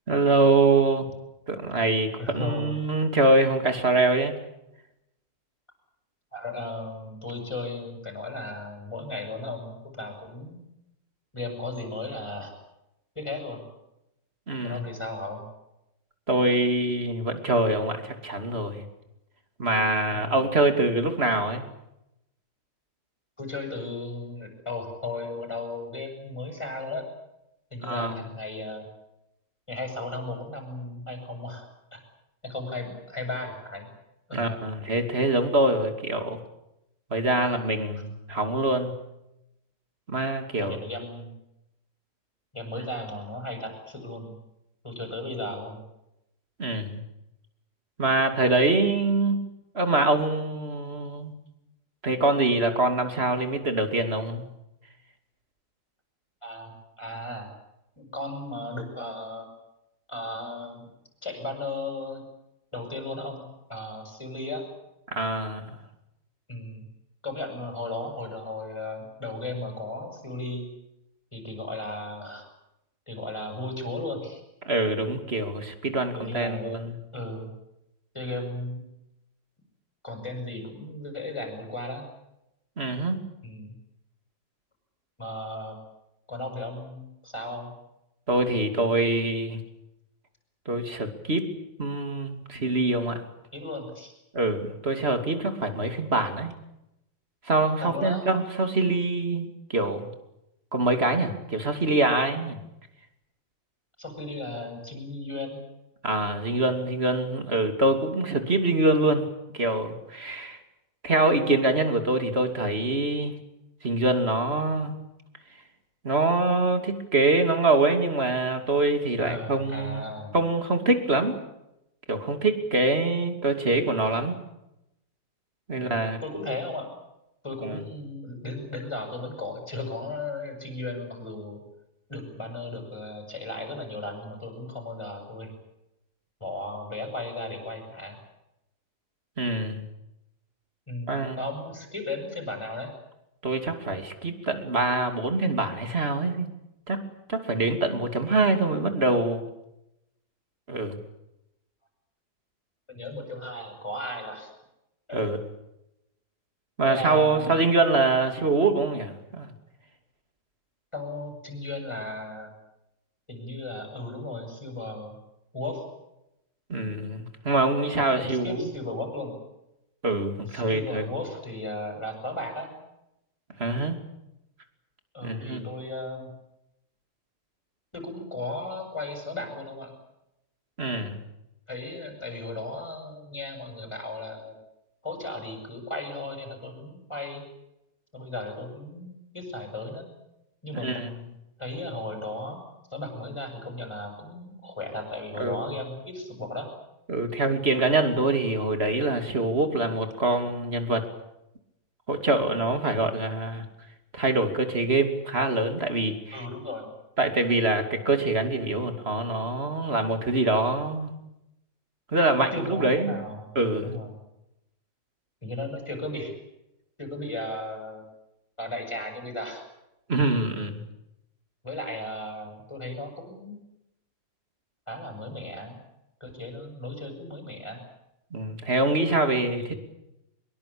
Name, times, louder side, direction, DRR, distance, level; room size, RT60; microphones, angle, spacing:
voice 1, 0.1-1.1 1.5-4.4 14.5-14.8 16.3-18.8 19.6-21.6 27.8-28.2 34.3-36.4 37.1-38.9 40.1-40.8 46.6-47.0 48.0-49.5 49.7-51.3 52.0-54.5 65.1-65.7 74.6-77.0 82.8-83.2 88.3-89.6 90.7-91.5 91.8-93.3 94.3-96.5 97.4-100.1 100.7-102.6 106.0-109.3 109.5-110.6 111.0-113.3 113.8-114.9 116.0-121.4 122.1-124.4 125.7-126.2 127.6-127.8 139.4-139.8 141.1-141.4 143.4-146.5 146.9-149.4 150.7-151.0 155.1-155.4 156.8-159.5 166.7-168.7 170.0-171.0 173.6-174.0 175.2-175.6 180.8-181.2 190.8-191.1 195.4-195.6 197.1-201.0 202.1-203.6 204.1-206.4 207.2-211.1 212.1-213.1 213.5-214.0 220.1-220.8 228.3-229.8, right 2 dB, 35° right, 7 dB, 3.0 m, -24 dB
voice 2, 2.2-2.8 6.3-10.6 11.3-12.5 13.1-13.6 14.6-15.4 20.1-20.5 23.4-27.1 27.7-28.9 29.7-31.7 31.9-32.0 32.4-33.9 34.3-34.5 37.4-37.6 40.6-41.3 42.5-44.3 44.8-45.8 56.4-57.5 58.0-59.5 60.1-60.9 61.2-62.2 62.7-63.4 63.7-64.6 66.5-66.9 67.2-70.7 71.3-72.5 73.1-74.4 76.1-76.7 77.1-77.5 78.1-78.8 80.0-82.0 83.4-83.7 85.2-85.8 86.3-87.7 93.5-94.1 97.8-98.3 104.0-105.6 119.2-120.3 125.7-126.9 127.4-131.6 132.1-135.5 136.4-138.2 140.9-142.9 152.9-154.5 155.1-155.2 156.8-157.6 160.9-162.5 163.3-165.1 165.5-165.8 168.0-169.4 170.5-172.7 175.1-176.3 177.9-179.9 181.7-184.5 185.0-187.4 188.1-190.1 190.6-191.0 191.6-192.6 192.9-196.7 206.3-207.0 212.5-214.1 215.4-216.3 217.0-218.0 218.6-219.6 221.6-223.6 224.9-225.8 226.2-227.8 229.5-229.8, left 2 dB, 15° left, 4 dB, 7.9 m, -35 dB
24.5 x 22.5 x 8.7 m, 0.87 s
omnidirectional pair, 2.0 m